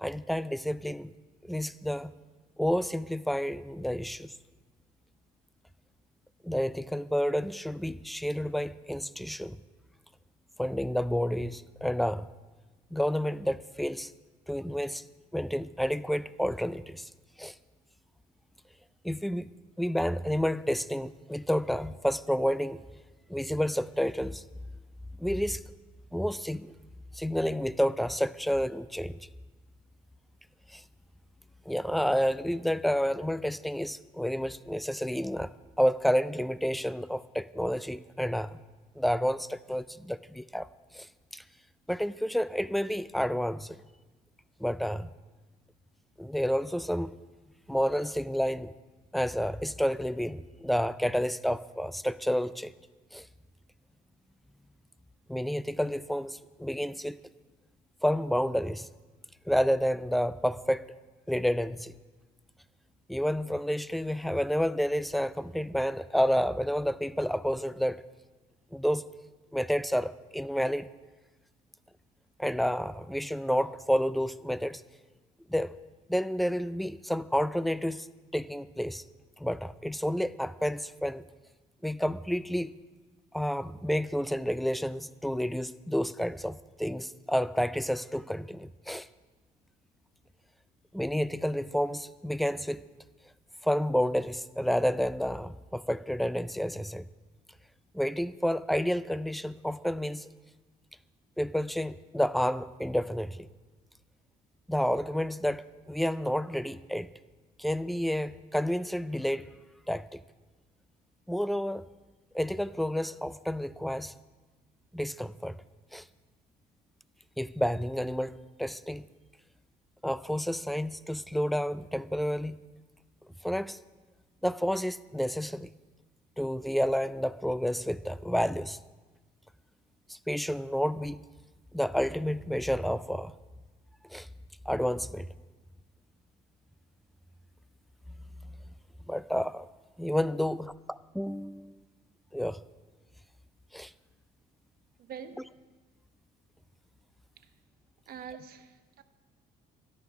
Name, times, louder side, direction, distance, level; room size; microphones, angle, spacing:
voice 1, 0.0-1.1 1.4-2.1 2.6-4.3 6.4-9.6 10.6-12.3 12.9-14.1 14.5-15.0 15.3-17.1 17.4-17.5 19.0-19.5 19.8-22.8 23.3-24.4 25.2-25.6 26.1-26.7 27.1-29.2 30.7-30.8 31.7-35.5 35.8-38.6 39.0-40.7 40.9-41.1 41.3-41.4 41.9-43.8 44.6-45.1 46.2-47.1 47.7-48.7 49.1-52.7 53.1-53.3 55.3-57.2 58.0-58.9 59.5-60.9 61.3-61.9 63.1-68.0 68.7-69.0 69.5-70.9 72.4-74.8 75.5-75.8 76.1-78.1 78.3-79.0 79.4-81.2 81.8-82.7 83.3-89.1 90.9-92.8 93.6-97.1 97.9-100.3 101.4-103.5 104.7-107.1 107.6-109.5 109.9-110.2 111.3-111.9 112.3-114.1 114.9-115.6 115.9-116.0 117.4-119.0 120.0-122.6 123.4-123.8 124.4-125.7 126.4-128.8 130.1-131.2 131.7-133.3 134.1-134.3 134.7-135.3 139.1-139.7 140.0-141.7 142.3-142.6 143.7-143.9, equal, ahead, 0.3 m, -30 dB
voice 2, 145.0-145.5 148.1-149.0, right 7 dB, 65° right, 1.1 m, -44 dB
13.0 x 11.5 x 5.9 m
cardioid pair, 110°, 17 cm